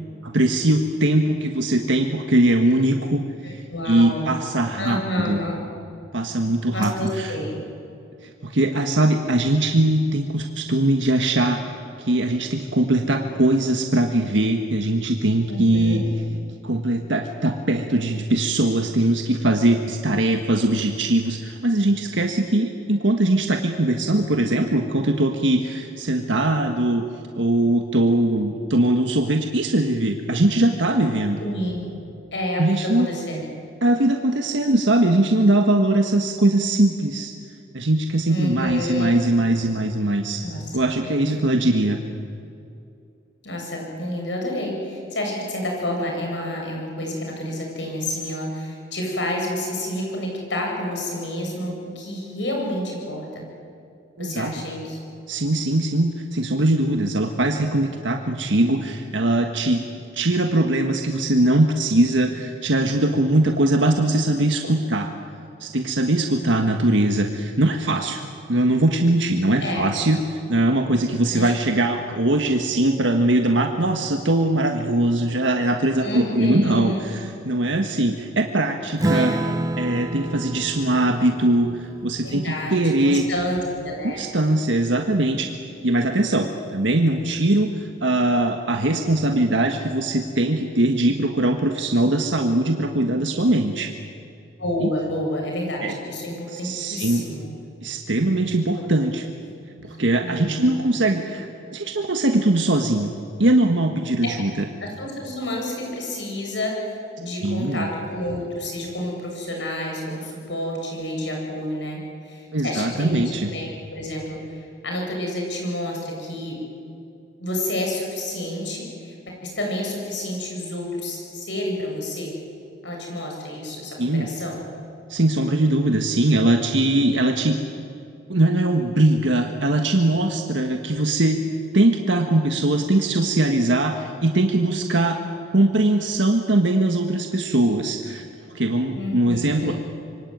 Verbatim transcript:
Aprecie o tempo que você tem, porque ele é único e passa rápido, Aham. passa muito rápido. Ok. Porque, ah, sabe, a gente tem costume de achar que a gente tem que completar coisas para viver, que a gente tem que Uhum. que completar, que estar perto de de pessoas, temos que fazer tarefas, objetivos, mas a gente esquece que enquanto a gente está aqui conversando, por exemplo, enquanto eu estou aqui sentado ou estou tomando um sorvete, isso é viver, a gente já está vivendo. Sim. É, a A vida gente não acontecendo. é a vida acontecendo, sabe, a gente não dá valor a essas coisas simples. A gente quer sempre mais e Uhum. mais e mais e mais e mais. Eu Nossa, acho que é isso que ela diria. nossa, muito lindo, eu adorei. Você acha que de certa forma é uma é uma coisa que a natureza tem, assim, ela te faz você se reconectar com você mesmo, com o que realmente importa? Você Exato. acha isso? Sim, sim, sim, sem sombra de dúvidas. Ela faz reconectar contigo, ela te tira problemas que você não precisa, te ajuda com muita coisa, basta você saber escutar. Você tem que saber escutar a natureza. Não é fácil, eu não vou te mentir, não é É. fácil, não é uma coisa que você vai chegar hoje, assim, pra no meio do mato: "Nossa, tô maravilhoso, já a natureza falou comigo", não, Uhum. não é assim. É prática, eh, tem que fazer disso um hábito, você tem que Verdade, querer. constância, né. Constância, exatamente. E mas atenção, também não tiro, ah, a responsabilidade que você tem que ter de ir procurar um profissional da saúde para cuidar da sua mente. E Boa, boa, é verdade, é, isso é sim, importantíssimo. extremamente importante, porque a gente não É. consegue a gente não consegue tudo sozinho, e é normal pedir ajuda. Nós somos seres humanos que precisa de Sim, contato com outros, seja como profissionais ou suporte, rede de apoio, né. Você acha que tem isso exatamente. também, por exemplo, a natureza te mostra que você é suficiente, mas também é suficiente os outros serem para você? Ela te mostra isso, essa Sim, cooperação? sem sombra de dúvida, sim, ela te ela te não é não é obriga, ela te mostra que você tem que estar com pessoas, tem que socializar e tem que buscar compreensão também das outras pessoas. Porque vamos um exemplo, Uhum.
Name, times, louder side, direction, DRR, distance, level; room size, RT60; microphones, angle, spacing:
voice 1, 0.2-5.4 6.1-7.3 8.2-16.0 16.6-27.1 27.3-31.4 32.6-33.1 33.8-37.3 37.7-40.4 40.7-42.0 54.2-54.5 55.3-59.8 60.1-65.1 65.6-68.2 68.5-79.3 79.8-83.3 84.0-85.5 85.8-93.9 94.8-94.9 95.8-95.9 96.5-97.2 97.8-99.2 99.8-101.5 101.7-103.1 103.4-104.6 107.4-107.9 112.5-113.5 124.0-124.3 125.1-127.6 128.3-131.4 131.7-135.2 135.5-139.7, right 1 dB, 75° right, 4 dB, 1.5 m, -21 dB
voice 2, 3.4-4.3 4.8-5.6 6.7-7.5 15.5-16.1 31.4-31.9 32.3-33.4 38.3-39.2 40.4-40.6 41.0-41.4 43.4-53.4 54.2-55.0 69.6-69.9 71.3-71.5 76.0-77.0 79.1-79.4 82.2-84.2 94.6-97.5 99.7-99.8 100.2-100.7 104.8-116.6 117.4-122.4 122.8-124.6 138.9-139.7, left 1 dB, 70° left, 0 dB, 7.7 m, -29 dB
Acoustic guitar / Strum, 79.0-83.8, right 1 dB, 20° right, 0.6 m, -29 dB
26.5 x 23.5 x 9.4 m, 2.5 s
head